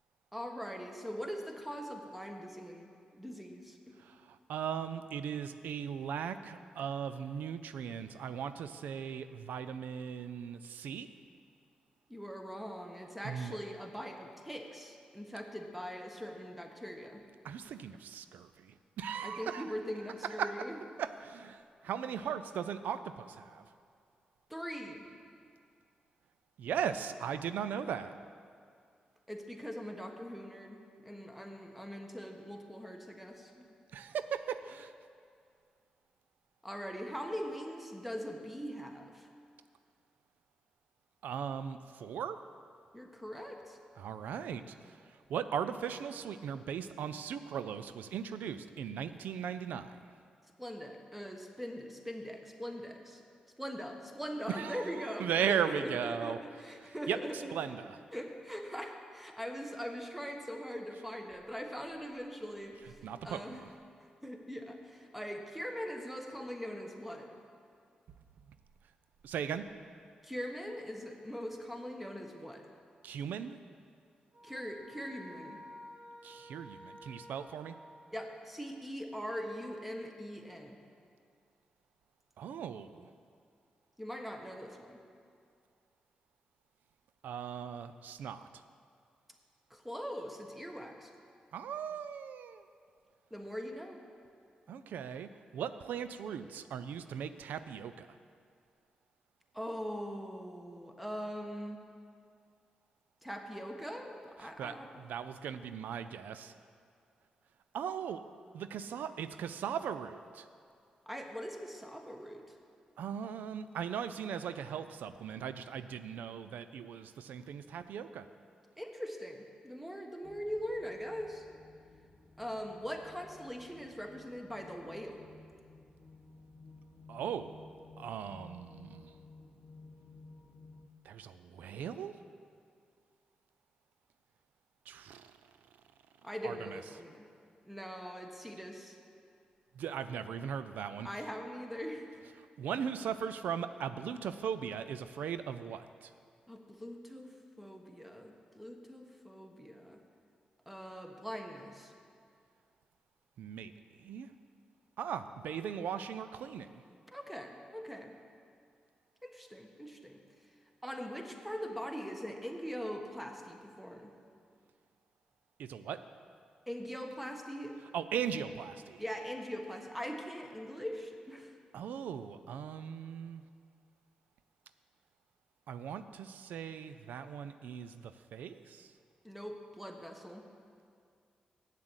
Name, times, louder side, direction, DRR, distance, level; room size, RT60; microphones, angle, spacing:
voice 1, 0.3-3.8 12.1-17.2 19.2-20.8 24.5-25.0 29.3-33.7 36.6-39.3 42.9-43.8 50.6-53.2 53.6-55.3 55.7-57.5 58.1-63.6 64.0-67.3 70.2-72.7 74.4-75.6 78.1-80.8 84.0-85.0 89.7-91.1 93.3-94.0 99.5-101.8 103.2-104.9 111.1-112.6 118.8-121.5 122.4-125.3 136.2-137.3 137.6-139.0 141.0-142.2 146.5-150.0 150.7-151.9 157.1-158.2 159.2-160.2 160.8-164.1 166.7-167.8 169.0-171.5 179.2-180.5, equal, 5° right, 3 dB, 1.3 m, -42 dB
voice 2, 4.0-11.1 13.2-13.6 17.4-19.6 20.2-20.5 21.0-23.7 26.6-28.1 33.9-34.9 41.2-42.4 44.0-50.0 54.5-56.4 57.1-58.0 63.0-63.7 69.2-69.6 73.0-73.6 76.2-77.8 82.4-83.1 87.2-88.5 91.5-92.6 94.7-98.1 104.4-106.5 107.7-108.2 108.5-110.5 113.0-118.3 127.1-127.6 128.0-129.1 131.0-132.2 134.9-135.3 136.4-136.8 139.7-141.1 142.6-146.1 153.4-153.7 154.0-154.3 155.0-156.8 165.6-166.0 167.9-169.0 171.7-173.4 175.7-178.9, right 8 dB, 85° right, 12 dB, 0.4 m, -38 dB
sound 1, 74.3-78.8, equal, 60° right, 2.3 m, -53 dB
sound 2, 120.2-130.9, left 3 dB, 40° left, 0.6 m, -56 dB
7.5 x 7.4 x 8.0 m, 2.3 s
cardioid pair, 55°, 3 cm